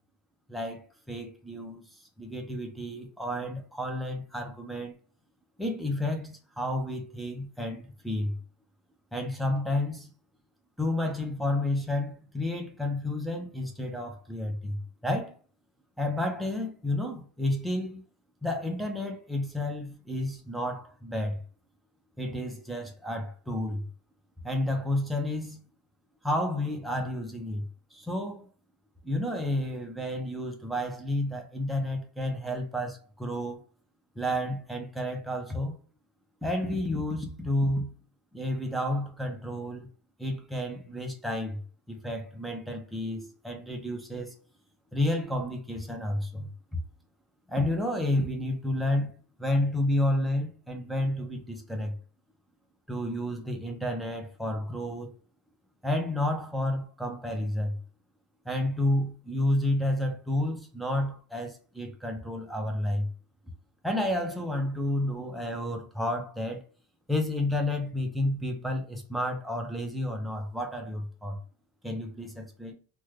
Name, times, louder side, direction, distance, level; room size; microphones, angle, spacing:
voice 1, 0.5-1.8 2.2-4.9 5.6-8.4 9.1-10.1 10.8-15.4 16.0-18.0 18.4-21.4 22.2-23.9 24.4-25.6 26.2-28.5 29.0-33.6 34.2-35.8 36.4-38.0 38.3-39.9 40.2-41.6 41.9-44.3 44.9-46.5 47.5-52.0 52.9-55.1 55.8-57.8 58.5-63.1 63.8-66.6 67.1-71.4 71.8-72.7, left 1 dB, ahead, 0.4 m, -31 dB
3.1 x 2.1 x 3.5 m
cardioid pair, 165°, 32 cm